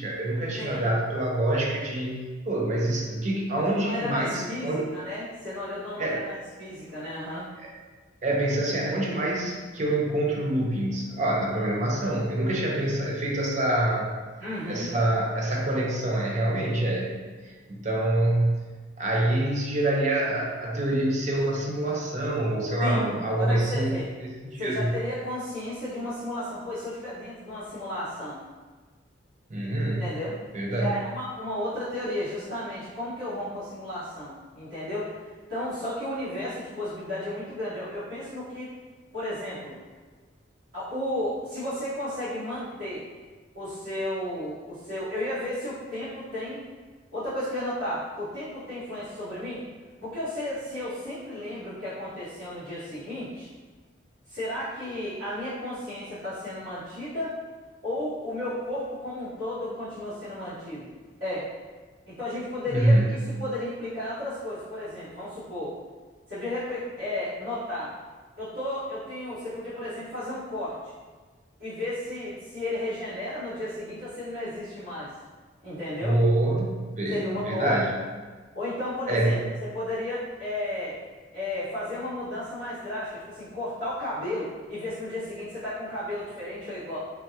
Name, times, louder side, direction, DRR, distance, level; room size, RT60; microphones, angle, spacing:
voice 1, 0.0-4.9 6.0-6.2 7.6-7.7 8.2-14.1 14.7-17.1 17.4-18.7 19.0-25.0 29.5-30.1 30.5-31.0 62.7-63.2 76.0-77.9 79.1-79.4, right 1 dB, 40° right, -2 dB, 0.5 m, -26 dB
voice 2, 0.6-0.9 3.7-7.5 14.4-14.9 22.8-24.1 24.6-28.4 30.0-30.3 30.8-35.2 35.5-38.7 39.1-39.8 40.7-43.0 43.5-46.6 47.1-49.6 50.0-53.5 54.3-57.4 57.8-60.9 61.2-61.5 62.1-65.7 66.3-67.9 68.4-70.9 71.6-75.1 75.6-76.2 77.1-77.8 78.5-79.4 79.7-80.9 81.3-87.0, left 1 dB, 70° right, -16 dB, 1.2 m, -33 dB
3.4 x 2.2 x 2.7 m, 1.4 s
head